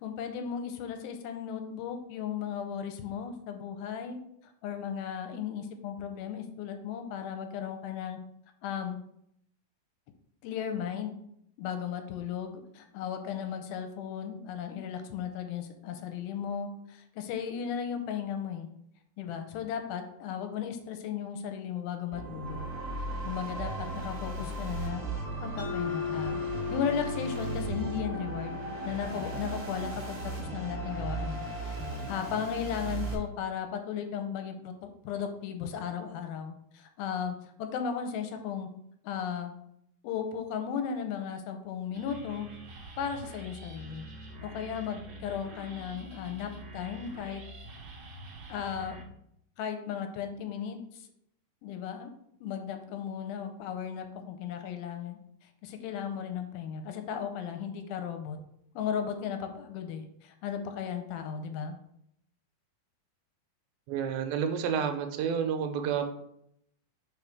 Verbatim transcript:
Kung pwede mong isulat sa isang notebook yung mga worries mo sa buhay or mga iniisip mong problema, isulat mo para magkaroon ka ng um, clear mind bago matulog. Uh, huwag ka na mag-cellphone, parang i-relax mo na talaga yung uh, sarili mo. Kasi yun na lang yung pahinga mo eh. Diba? So dapat, uh, huwag mo na i-stressin yung sarili mo bago matulog. Kumbaga dapat nakafocus ka na na pagpapahinga ka. Yung relaxation kasi hindi yan reward na nakukuha lang kapag tapos ng lahat ng gawain. Uh, pangangailangan to para patuloy kang maging produktibo sa araw-araw. Uh, huwag kang makonsensya kung uh, uupo ka muna ng mga sampung minuto para sa sa'yo sarili. O kaya magkaroon ka ng uh, nap time kahit uh, kahit mga twenty minutes, di ba? Mag-nap ka muna, mag-power nap ka kung kinakailangan. Kasi kailangan mo rin ng pahinga. Kasi tao ka lang, hindi ka robot. Kung robot ka napapagod eh, ano pa kaya ang tao, di ba? Ayan, alam mo salamat sa'yo 'no, kumbaga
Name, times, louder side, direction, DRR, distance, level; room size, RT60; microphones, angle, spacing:
voice 1, 0.0-4.2 4.6-8.2 8.6-9.0 10.4-11.2 11.6-18.7 19.2-22.6 23.2-25.0 25.4-26.4 26.7-31.4 31.7-38.7 39.0-39.5 40.0-42.5 43.0-44.1 44.4-47.4 48.5-49.0 49.6-51.1 51.6-52.1 52.4-58.4 58.8-61.7, left 8 dB, 85° left, 6 dB, 2.5 m, -36 dB
sound 1, 22.1-33.1, right 3 dB, 45° right, 1.2 m, -36 dB
Mallet percussion, 25.6-30.1, left 8 dB, 25° left, 1.6 m, -38 dB
Dark synth loop, 41.9-49.0, right 1 dB, 65° right, 1.5 m, -46 dB
voice 2, 63.9-66.1, right 7 dB, 85° right, 6 dB, 2.5 m, -30 dB
5.1 x 4.5 x 4.8 m, 0.74 s
omnidirectional pair, 4.3 m